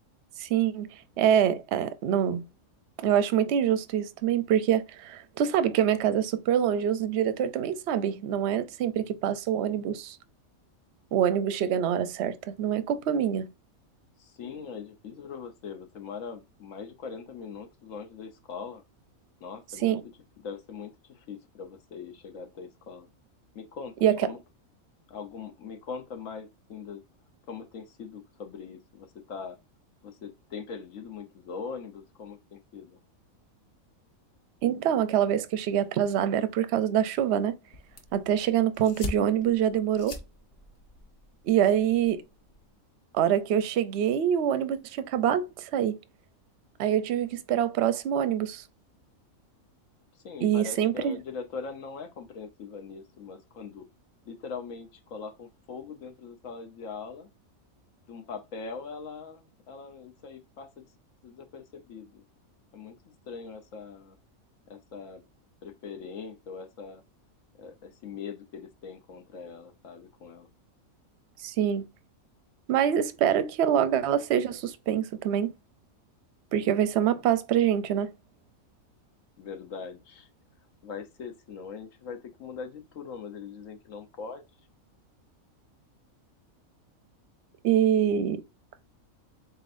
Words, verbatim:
Sim, é, é, não, eu acho muito injusto isso também, porque tu sabe que a minha casa é super longe, o diretor também sabe, não é sempre que passa o ônibus, o ônibus chega na hora certa, não é culpa minha. Sim, é difícil pra você. Você mora mais de quarenta minutos longe da escola. Nossa, é Sim, muito, dif- deve ser muito difícil pra você chegar até a escola. Me conta, e aquela, como algum, me conta mais assim, da- como tem sido sobre isso. Você tá, você tem perdido muitos ônibus? Como que tem sido? então, aquela vez que eu cheguei atrasada era por causa da chuva, né? Até chegar no ponto de ônibus já demorou, e aí, a hora que eu cheguei, o ônibus tinha acabado de sair. Aí eu tive que esperar o próximo ônibus. Sim, E parece que a sempre, diretora não é compreensiva nisso, mas quando literalmente colocam fogo dentro da sala de aula, de um papel, ela, ela isso aí passa des- desapercebido. É muito estranho essa, essa preferência ou essa, eh, esse medo que eles têm contra ela, sabe, com ela. sim. Mas espero que logo ela seja suspensa também, porque vai ser uma paz pra gente, né? Verdade. Vai ser, senão a gente vai ter que mudar de turma, mas eles dizem que não pode. E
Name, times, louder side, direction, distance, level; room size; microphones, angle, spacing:
voice 1, 0.4-0.9 1.2-2.4 3.0-10.2 11.1-13.5 19.8-20.0 24.0-24.2 34.6-37.5 38.1-40.2 41.4-42.2 43.1-46.0 46.8-48.6 50.4-51.2 71.4-71.9 72.7-75.5 76.5-78.1 87.6-88.4, right 9 dB, 60° right, 0.8 m, -25 dB
voice 2, 14.2-18.8 19.4-23.1 23.5-24.4 25.1-27.0 27.5-29.6 30.0-33.0 50.2-53.9 54.3-57.3 58.1-60.9 61.2-62.2 62.7-63.0 63.2-64.2 64.7-65.2 65.6-67.0 67.6-70.5 77.1-77.2 79.4-80.3 80.8-84.4, left 5 dB, 70° left, 1.2 m, -41 dB
sound 1, 37.7-42.7, left 2 dB, 45° left, 1.1 m, -42 dB
4.2 x 3.8 x 2.5 m
omnidirectional pair, 1.5 m